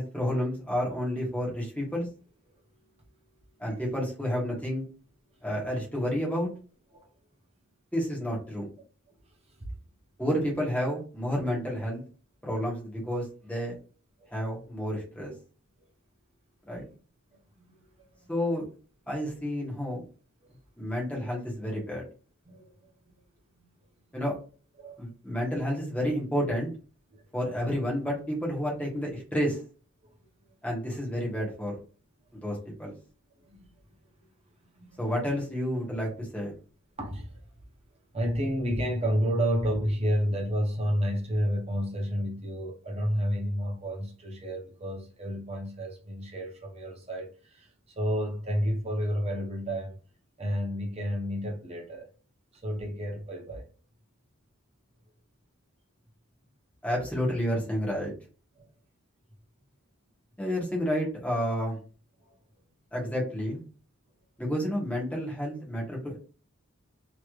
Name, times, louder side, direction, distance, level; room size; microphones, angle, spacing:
voice 1, 0.0-2.1 3.6-4.8 5.4-6.5 7.9-8.7 10.2-12.0 12.4-13.8 14.3-15.3 16.7-16.8 18.3-18.6 19.1-20.0 20.8-22.0 24.1-24.3 25.0-26.7 27.3-29.6 30.6-31.8 32.4-32.9 35.0-36.5 56.8-58.1 60.4-61.8 62.9-63.6 64.4-66.2, equal, 5° left, 1.1 m, -30 dB
voice 2, 9.3-9.7 14.2-14.3 17.6-18.4 19.1-19.3 20.4-20.5 22.5-23.1 23.5-23.7 24.8-25.0 27.1-27.2 30.0-30.1 33.4-33.7 34.6-35.1 37.0-37.4 38.1-50.0 50.4-52.1 52.5-53.7 58.6-58.7 62.2-62.4, equal, 30° right, 0.7 m, -31 dB
3.1 x 3.0 x 2.4 m
head